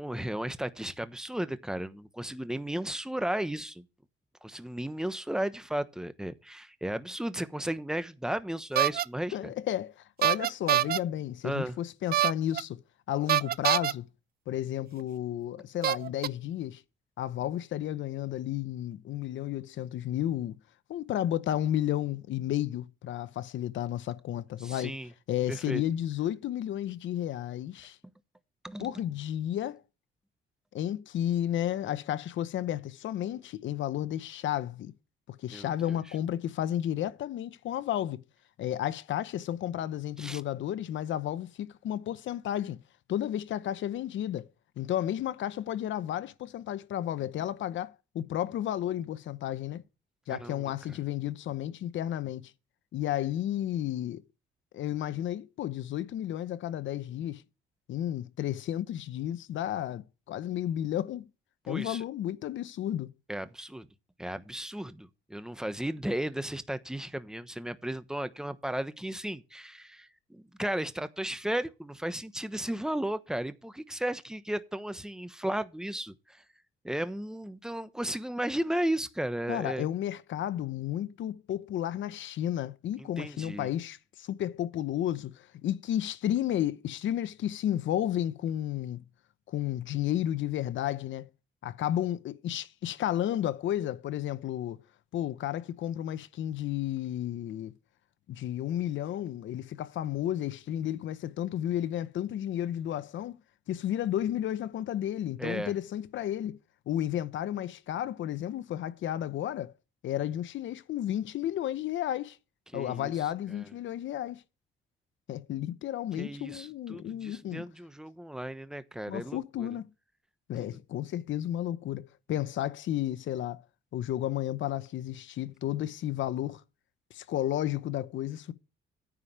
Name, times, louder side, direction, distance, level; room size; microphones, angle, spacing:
voice 1, 0.0-3.8 4.4-9.5 11.4-11.8 24.6-25.1 25.5-25.8 28.6-28.9 35.5-36.0 40.2-40.4 50.3-51.0 61.7-62.0 63.3-63.9 64.2-76.4 76.8-79.9 83.0-83.7 105.4-105.7 112.7-113.7 116.2-119.8 120.6-120.8, right 1 dB, 5° right, 1.1 m, -35 dB
sound 1, 8.8-9.0 10.2-11.0 12.1-12.6 13.3-13.9 15.0-15.1 15.8-16.3, right 12 dB, 50° right, 0.4 m, -25 dB
voice 2, 9.3-12.8 13.1-14.1 14.5-16.8 17.2-20.6 20.9-25.0 25.3-28.0 28.8-29.8 30.7-34.9 35.3-38.2 38.6-42.8 43.1-44.5 44.8-49.8 50.3-52.5 52.9-54.2 54.7-57.4 57.9-61.3 61.7-63.1 79.5-89.0 89.5-91.3 91.6-94.8 95.1-97.7 98.3-103.4 103.7-106.6 106.9-109.7 110.0-112.4 112.7-114.4 115.3-117.6 119.1-119.9 120.5-123.6 123.9-126.6 127.1-128.5, left 11 dB, 75° left, 0.9 m, -32 dB
9.8 x 5.0 x 7.3 m
cardioid pair, 90°, 20 cm